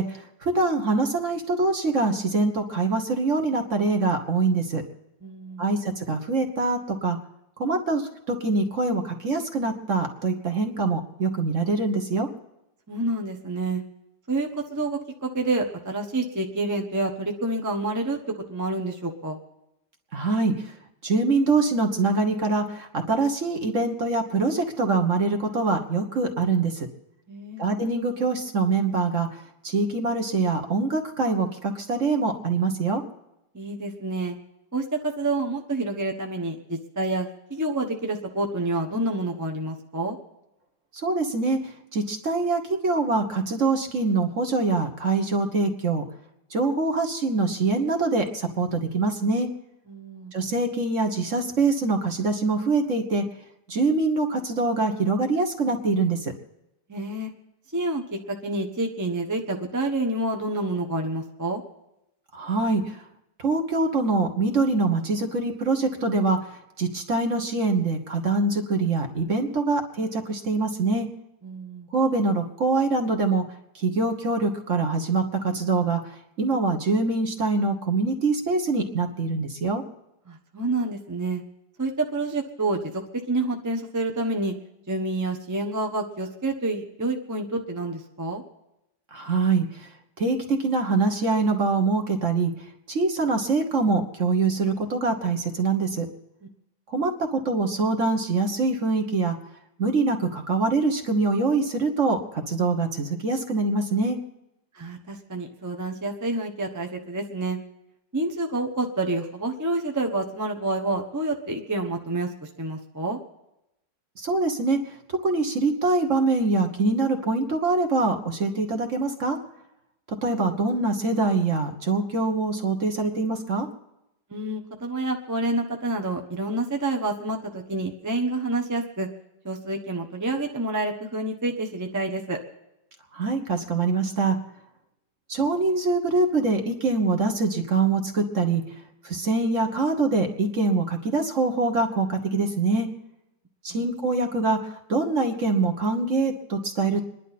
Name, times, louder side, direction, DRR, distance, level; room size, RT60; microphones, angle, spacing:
voice 1, 0.0-4.8 5.6-7.2 7.6-12.3 20.1-20.7 21.0-26.9 27.6-29.3 29.6-33.0 41.0-41.6 41.9-46.0 46.5-49.5 50.3-53.2 53.7-56.3 62.3-63.0 63.4-71.1 71.9-73.4 73.7-76.0 76.4-79.8 89.1-89.9 90.2-92.5 92.9-96.1 96.9-99.4 99.8-104.2 114.2-114.8 115.2-119.4 120.2-123.7 133.1-134.4 135.3-138.6 139.0-142.9 143.6-147.0, right 3 dB, 40° right, 4 dB, 1.5 m, -24 dB
voice 2, 5.2-5.7 12.9-13.8 14.3-18.2 18.5-19.4 27.3-27.7 33.5-34.4 34.7-40.2 49.9-50.3 56.9-57.3 57.7-61.6 71.4-71.9 80.3-81.4 81.8-83.0 83.3-84.5 84.9-88.4 104.7-107.6 108.1-113.2 124.3-129.1 129.4-132.4, right 2 dB, 15° right, 3 dB, 0.6 m, -28 dB
27.0 x 11.0 x 4.2 m, 0.89 s
omnidirectional pair, 2.3 m